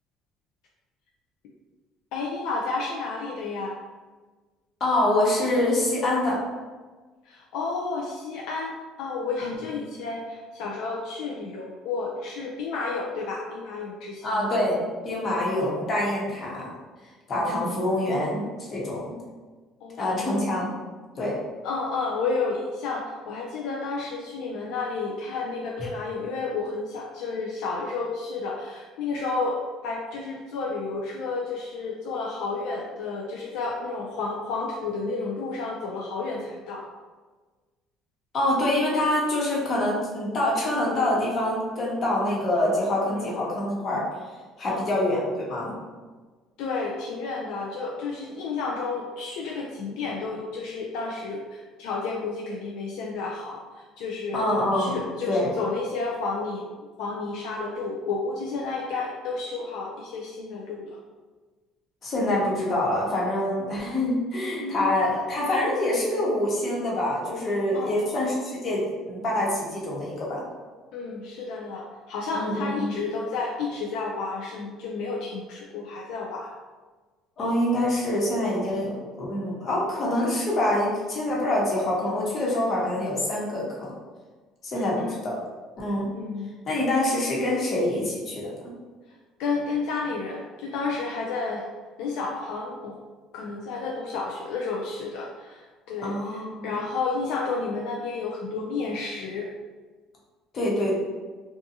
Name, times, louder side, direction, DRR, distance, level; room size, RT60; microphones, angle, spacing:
voice 1, 2.1-3.8 7.3-14.4 19.8-20.3 21.6-36.8 43.2-43.3 44.7-44.9 46.6-54.4 54.7-56.7 57.0-61.0 64.6-64.9 67.7-68.0 70.9-76.5 82.0-82.2 84.7-85.1 86.1-86.5 89.4-91.7 92.0-92.9 93.3-99.5, left 4 dB, 80° left, -2 dB, 0.3 m, -31 dB
voice 2, 4.8-6.4 9.4-9.5 14.2-16.7 17.3-19.2 20.0-20.7 21.2-21.4 25.8-25.9 38.3-44.0 44.6-45.8 54.3-55.0 55.3-55.5 62.0-68.8 69.1-70.4 72.3-72.9 77.4-84.0 84.6-85.4 85.8-86.1 86.6-88.8 96.0-96.6 100.5-101.0, left 1 dB, 45° left, -4 dB, 0.9 m, -25 dB
2.6 x 2.2 x 2.7 m, 1.4 s
supercardioid pair, 95°, 0 cm